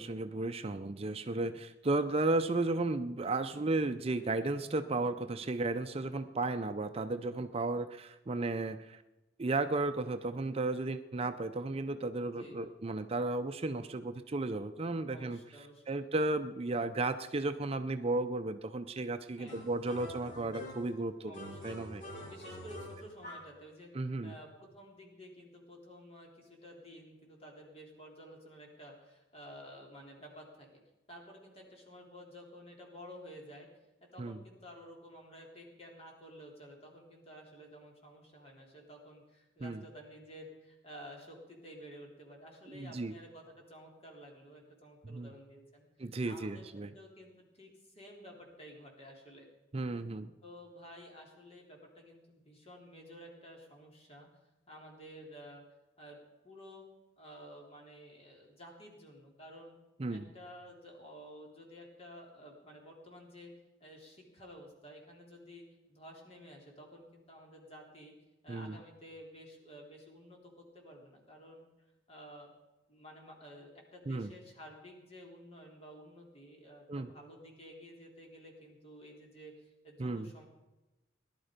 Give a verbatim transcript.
সঙ্গে পুরোই সহমত যে আসলে তো তারা আসলে যখন আসলে যে গাইডেন্সটা পাওয়ার কথা সেই গাইডেন্সটা যখন পায় না বা তাদের যখন পাওয়ার মানে ইয়া করার কথা তখন তারা যদি না পায় তখন কিন্তু তাদের র র মানে তারা অবশ্যই নষ্টের পথে চলে যাবে। কারণ দেখেন অবশ্যই, অবশ্যই। একটা ইয়া গাছকে যখন আপনি বড় করবেন তখন সেই গাছকে কিন্তু হ্যাঁ, পর্যালোচনা করাটা খুবই গুরুত্বপূর্ণ। তাই অবশ্যই, না ভাই? অবশ্যই। বিশেষ করে ছোট সময়টাতে ওই যে উ হুম। আ প্রথম দিক দিয়ে কিন্তু প্রথম আ কিছুটা দিন কিন্তু তাদের বেশ পর্যালোচনার একটা আ মানে ব্যাপার থাকে। তারপরে কিন্তু একটা সময়ের পর যখন এটা বড় হয়ে যায়, এ তখন হুম, কিন্তু আর ওরকম আমরা টেক কেয়ার না করলেও চলে। তখন কিন্তু আর আসলে তেমন সমস্যা হয় না। সে তখন হুম। গাছটা তার নিজের আ শক্তিতেই বেড়ে উঠতে পারে। আসলেই জি। আপনার কথাটা চমৎকার লাগলো। একটা চমৎকার হুম। উদাহরণ দিয়েছেন। জি, জি আমাদের আসলে। ক্ষেত্রেও কিন্তু ঠিক সেম ব্যাপারটাই ঘটে আসলে। হুম, হুম। তো ভাই আসলে এই ব্যাপারটা কিন্তু ভীষণ মেজর একটা সমস্যা আমাদের আ আ পুরো আ মানে আহ, জাতির জন্য। কারণ হুম, একটা যা অ যদি একটা আ মানে বর্তমান যে এ শিক্ষা ব্যবস্থা এখানে যদি ধস নেমে আসে তখন কিন্তু আমাদের জাতি আ হুম, আগামীতে বেশ আ বেশি উন্নত করতে পারবে না। কারণ আ মানে মা আ একটা হুম, দেশের সার্বিক যে উন্নয়ন বা উন্নতি আ একটা হুম, ভালো দিকে এগিয়ে যেতে গেলে কিন্তু এই যে, যে যুব হুম। সম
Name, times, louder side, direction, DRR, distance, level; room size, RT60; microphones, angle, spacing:
voice 1, 0.0-9.0 9.4-15.4 15.9-22.0 23.9-24.3 34.2-34.4 39.6-39.8 42.7-43.1 45.0-45.3 46.0-46.9 49.7-50.3 60.0-60.3 68.5-68.8 74.1-74.3 76.9-77.1 80.0-80.3, right 2 dB, 35° right, 9 dB, 0.5 m, -34 dB
voice 2, 15.1-16.0 19.4-19.7 21.2-21.8 22.3-23.9 24.2-30.7 31.1-33.7 34.0-49.5 50.4-54.3 54.7-55.6 56.0-56.2 56.4-56.8 57.2-59.8 60.1-63.5 63.8-68.1 68.4-71.7 72.1-72.5 72.9-80.4, equal, 35° left, 0 dB, 3.5 m, -52 dB
sound 1, 19.5-21.0 21.3-23.5, left 1 dB, 50° left, 5.5 m, -46 dB
18.5 x 11.5 x 5.1 m, 1.1 s
head